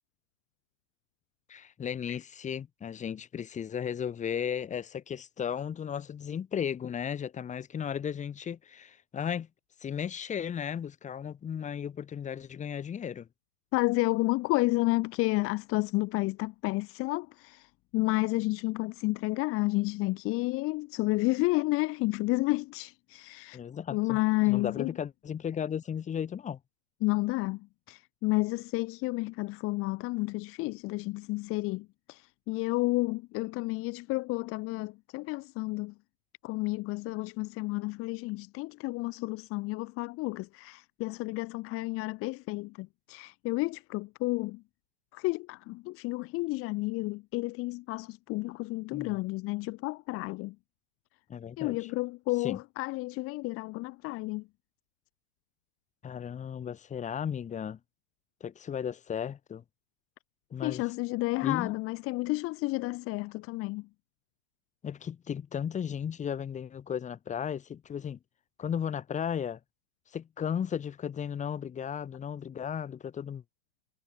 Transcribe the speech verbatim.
Lenice, a gente precisa resolver essa questão do nosso desemprego, né? Já tá mais que na hora da gente, ai, se mexer, né? Buscar uma, uma oportunidade de ganhar dinheiro. Fazer alguma coisa, né? Porque a situação do país está péssima, mas a gente não pode se entregar, a gente tem que sobreviver, né? Infelizmente. Exato. Não dá Mas pra ficar desempregado assim desse jeito, não. não dá. Mas eu sei que o mercado formal tá muito difícil da gente se inserir. E eu, eu também ia te propor, eu tava até pensando comigo essa última semana, eu falei, gente, tem que ter alguma solução. E eu vou falar com o Lucas. E a sua ligação caiu em hora perfeita. Eu ia te propor, porque, ah, enfim, o Rio de Janeiro, ele tem espaços públicos muito Hum, grandes, né? Tipo a praia. é Eu ia verdade. Sim. propor a gente vender algo na praia. Caramba, será, amiga? Será que isso vai dar certo? Tem Mas chances de dar e errado, mas tem muitas chances de dar certo também. é porque tem tanta gente já vendendo coisa na praia, assim, tipo assim, quando eu vou na praia, você cansa de ficar dizendo não, obrigado, não, obrigado pra todo mundo.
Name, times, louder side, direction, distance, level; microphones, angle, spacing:
voice 1, 1.5-9.5 9.8-13.3 23.5-24.2 24.5-26.6 48.9-49.2 51.3-51.8 52.4-52.6 56.0-57.8 58.4-59.6 60.5-60.8 61.4-61.7 64.8-68.2 68.6-69.6 70.1-73.4, left 8 dB, 20° left, 4.0 m, -35 dB
voice 2, 13.7-23.6 23.9-24.9 27.0-35.9 36.4-44.6 45.1-50.6 51.6-54.5 60.6-63.9, left 22 dB, 40° left, 3.8 m, -31 dB
hypercardioid pair, 110°, 35 cm